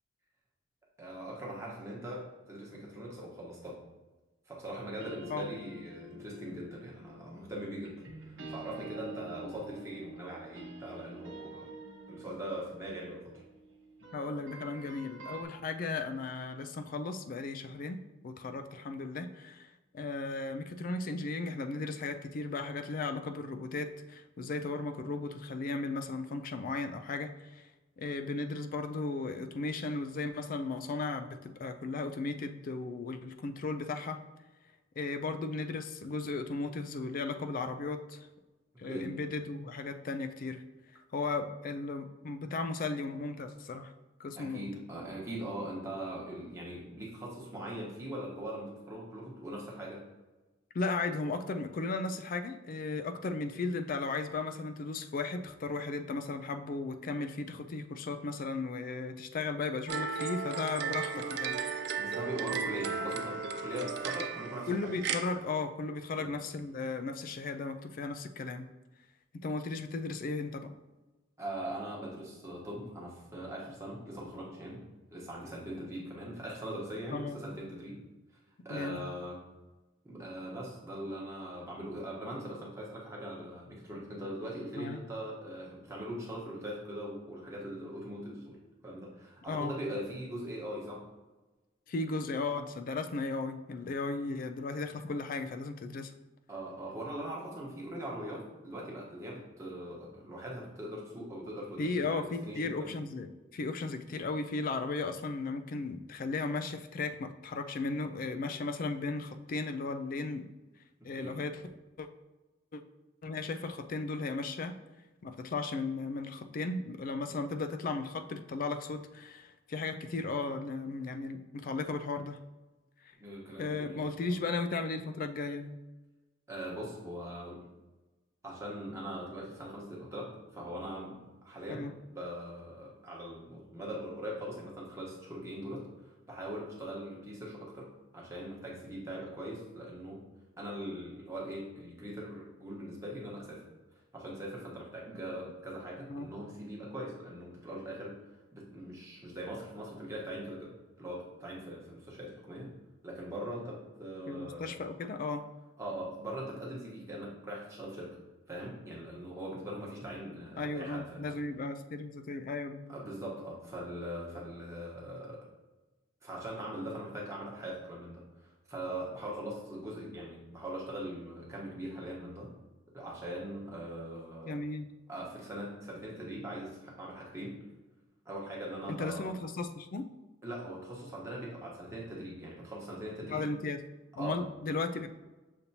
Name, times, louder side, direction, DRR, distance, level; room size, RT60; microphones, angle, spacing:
voice 1, 1.0-3.8 4.5-11.7 12.1-13.3 38.9-39.1 44.3-50.0 62.0-64.9 66.2-66.3 71.4-74.8 75.1-78.0 78.6-79.4 80.0-88.6 88.8-91.0 96.5-103.0 111.0-111.4 123.2-124.0 126.5-127.7 128.4-131.2 131.4-137.9 138.1-140.2 140.6-143.6 144.1-148.1 148.5-150.7 151.0-152.7 153.0-154.8 155.8-158.2 158.5-161.3 162.9-165.4 166.2-172.5 172.9-174.6 175.1-177.6 178.2-179.3 180.4-183.5 184.2-184.4, right 1 dB, 15° right, -4 dB, 1.1 m, -41 dB
sound 1, 5.0-15.4, right 2 dB, 75° right, 0.9 m, -48 dB
voice 2, 14.1-27.7 28.0-34.2 35.0-38.3 38.8-40.6 41.1-43.9 44.2-44.7 50.7-61.6 64.7-68.7 69.3-70.7 77.1-77.4 78.7-79.0 84.8-85.0 89.5-89.7 91.9-96.1 101.8-110.5 111.0-111.6 112.0-112.1 112.7-112.8 113.2-114.8 115.2-122.4 123.0-123.1 123.6-125.8 131.7-131.9 146.1-146.3 154.3-155.5 160.6-163.0 174.5-174.9 178.9-180.1 183.2-183.8 184.2-185.1, left 3 dB, 45° left, 9 dB, 0.3 m, -36 dB
sound 2, 59.9-65.2, right 5 dB, 55° right, 0.3 m, -35 dB
6.7 x 2.8 x 2.8 m, 1.1 s
head